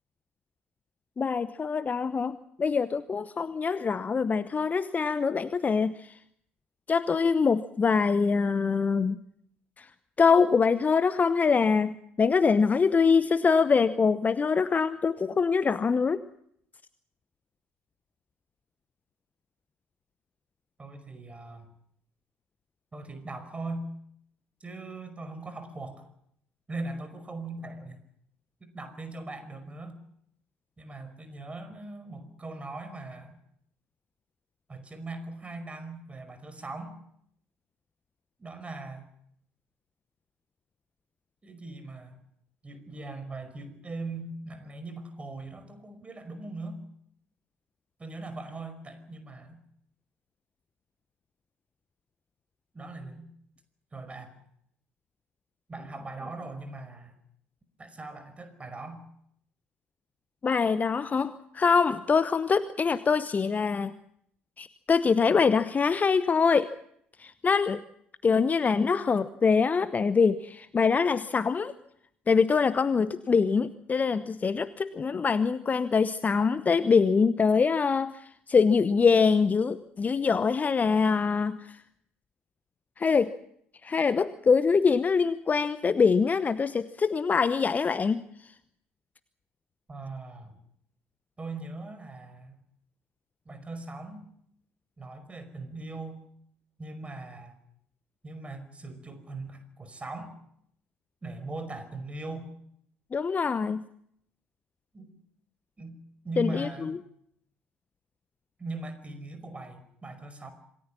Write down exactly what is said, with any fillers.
Bài thơ đó hả? Bây giờ tôi cũng không nhớ rõ về bài thơ đó sao nữa. Bạn có thể cho tôi một vài ờ, câu của bài thơ đó không? Hay là bạn có thể nói cho tôi sơ sơ về cuộc bài thơ đó không? Tôi cũng không nhớ rõ nữa. Tôi thì ờ, tôi thì đọc thôi, chứ tôi không có học thuộc, nên là tôi cũng không thể đọc lên cho bạn được nữa. Nhưng mà tôi nhớ một câu nói mà ở trên mạng cũng hay đăng về bài thơ Sóng, đó là cái gì mà dịu dàng và dịu êm, nặng nề như Bắc Hồ gì đó, tôi không biết là đúng không nữa. Tôi nhớ là vậy thôi, tại nhưng mà đó là, rồi bạn bạn học bài đó rồi, nhưng mà tại sao bạn lại thích bài đó? Bài đó hả? Không, tôi không thích. Ý là tôi chỉ là tôi chỉ thấy bài đó khá hay thôi. Nó kiểu như là nó hợp về á, tại vì bài đó là sóng. Tại vì tôi là con người thích biển, cho nên là tôi sẽ rất thích những bài liên quan tới sóng, tới biển, tới ờ, sự dịu dàng, dữ dữ dội, hay là ờ, hay là hay là bất cứ thứ gì nó liên quan tới biển á, là tôi sẽ thích những bài như vậy các bạn. Ờ, tôi nhớ là bài thơ Sóng nói về tình yêu, nhưng mà nhưng mà sử dụng hình ảnh của sóng để mô tả tình yêu. Đúng rồi, nhưng tình yêu. mà nhưng mà ý nghĩa của bài bài thơ Sóng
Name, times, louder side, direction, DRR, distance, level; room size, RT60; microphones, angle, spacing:
voice 1, 1.2-6.1 6.9-9.2 9.8-9.9 10.2-16.2 60.4-63.9 64.6-66.7 67.2-67.8 68.2-71.7 72.3-81.8 83.0-83.3 83.8-88.5 103.1-103.8 106.4-107.0, left 5 dB, 30° left, 15 dB, 0.9 m, -24 dB
voice 2, 20.8-21.7 22.9-23.9 24.6-26.1 26.7-28.0 28.6-30.0 30.8-33.4 34.7-37.0 38.4-39.1 41.4-42.2 42.6-46.8 48.0-49.6 52.7-53.3 53.9-54.4 55.7-57.1 57.8-59.0 89.9-90.6 91.4-92.6 93.5-94.3 95.0-96.2 96.8-97.6 98.2-100.4 101.2-102.5 104.9-105.1 105.8-106.0 106.2-107.0 108.6-110.5, right 2 dB, 20° right, 10 dB, 5.2 m, -40 dB
27.0 x 18.0 x 7.4 m, 0.71 s
figure-of-eight pair, 55°, 6 cm